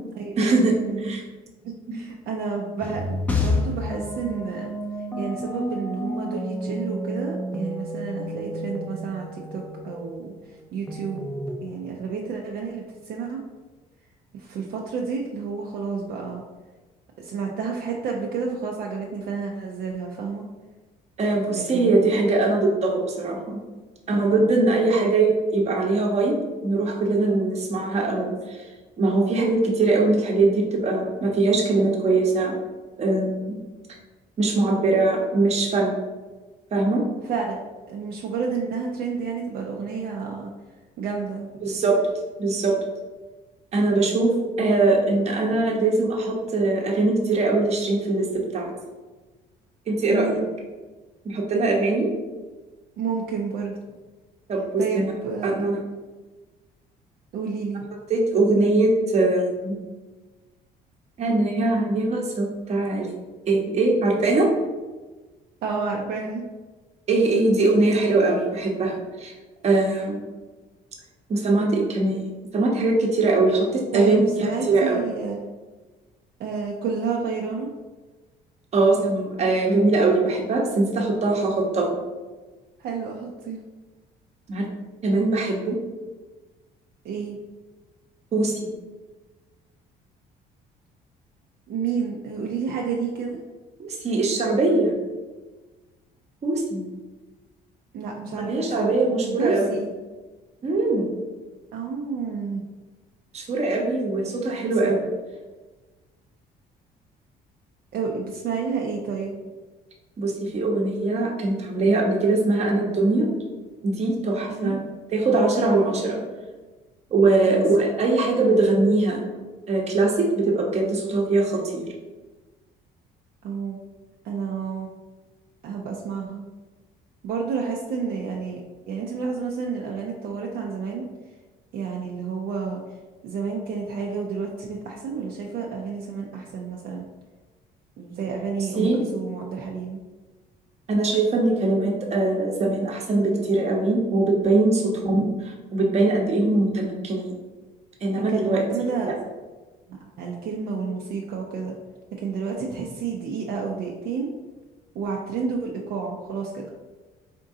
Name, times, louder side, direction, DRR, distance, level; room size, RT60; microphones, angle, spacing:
voice 1, 0.4-1.2 21.2-23.6 24.1-26.3 26.6-28.7 29.0-32.6 33.0-33.6 34.4-35.9 36.7-37.0 41.6-42.0 42.4-42.8 43.7-48.7 49.9-50.4 51.2-52.1 54.5-55.1 55.4-55.8 58.1-59.7 61.2-63.1 63.5-64.5 67.1-69.3 69.6-70.2 71.3-72.2 72.5-75.0 78.7-82.0 84.5-84.6 85.0-85.8 88.3-88.7 93.8-94.9 96.4-96.8 98.4-99.7 100.6-101.1 103.3-105.0 110.2-113.3 113.8-114.8 115.1-116.2 117.1-119.2 119.7-121.9 138.8-139.0 140.9-147.4 148.0-148.6 149.0-149.1, right 2 dB, 40° right, 0 dB, 0.9 m, -22 dB
voice 2, 1.6-4.7 5.2-11.2 11.6-13.4 14.3-16.4 17.2-20.4 21.5-21.9 24.1-24.4 37.2-37.6 37.9-40.5 41.0-41.5 50.1-50.5 53.0-53.7 54.8-55.5 57.3-57.8 65.6-66.4 73.9-75.4 76.4-77.7 82.8-83.6 87.0-87.4 91.7-93.4 97.9-98.9 99.2-99.9 101.7-102.6 107.9-109.3 114.5-114.8 117.5-117.6 123.4-123.8 124.2-124.9 125.6-126.4 127.2-128.6 128.9-131.0 131.7-132.8 133.2-137.1 138.0-140.0 148.3-149.1 149.9-151.7 152.2-154.3 154.9-156.7, right 5 dB, 65° right, -1 dB, 0.6 m, -30 dB
sound 1, 2.8-11.6, left 1 dB, 10° left, 0.5 m, -30 dB
4.4 x 2.7 x 3.7 m, 1.2 s
cardioid pair, 110°, 17 cm